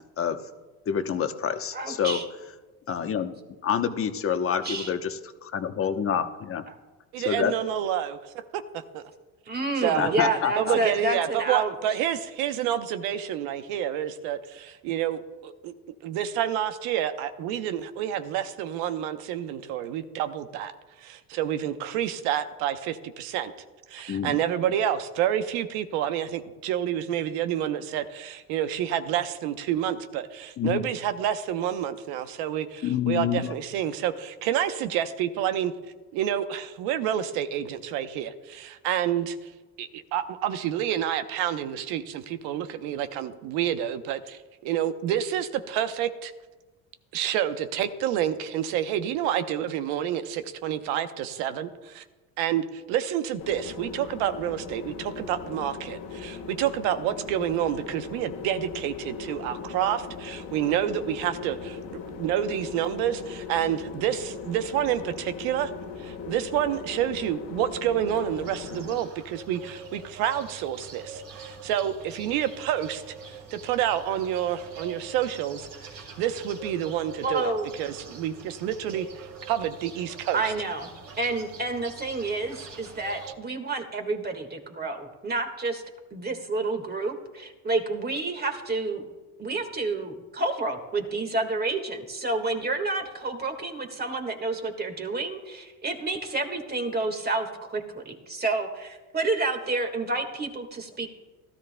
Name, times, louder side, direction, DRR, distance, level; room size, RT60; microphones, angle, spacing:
voice 1, 0.9-2.2 2.9-3.3 3.6-6.6 7.2-7.5 10.0-10.8 24.1-24.4 30.6-30.8 32.8-33.5, left 8 dB, 40° left, 8 dB, 0.9 m, -27 dB
voice 2, 1.7-2.2 4.6-4.9 6.7-6.8 9.5-11.7 77.2-77.7 80.3-80.9 81.2-85.8 86.1-89.0 89.4-101.1, right 3 dB, 25° right, 4 dB, 1.7 m, -29 dB
voice 3, 7.1-8.2 8.5-9.0 9.8-10.1 10.6-15.7 16.0-20.7 21.0-23.5 23.9-35.7 36.1-39.4 39.8-46.3 47.1-52.0 52.4-65.7 66.0-77.5 77.8-80.5, right 10 dB, 85° right, 10 dB, 0.9 m, -29 dB
sound 1, 53.4-69.0, left 5 dB, 65° left, 1.7 m, -39 dB
sound 2, 67.9-83.3, right 5 dB, 65° right, 3.5 m, -45 dB
17.0 x 13.0 x 2.2 m, 1.2 s
supercardioid pair, 100°, 36 cm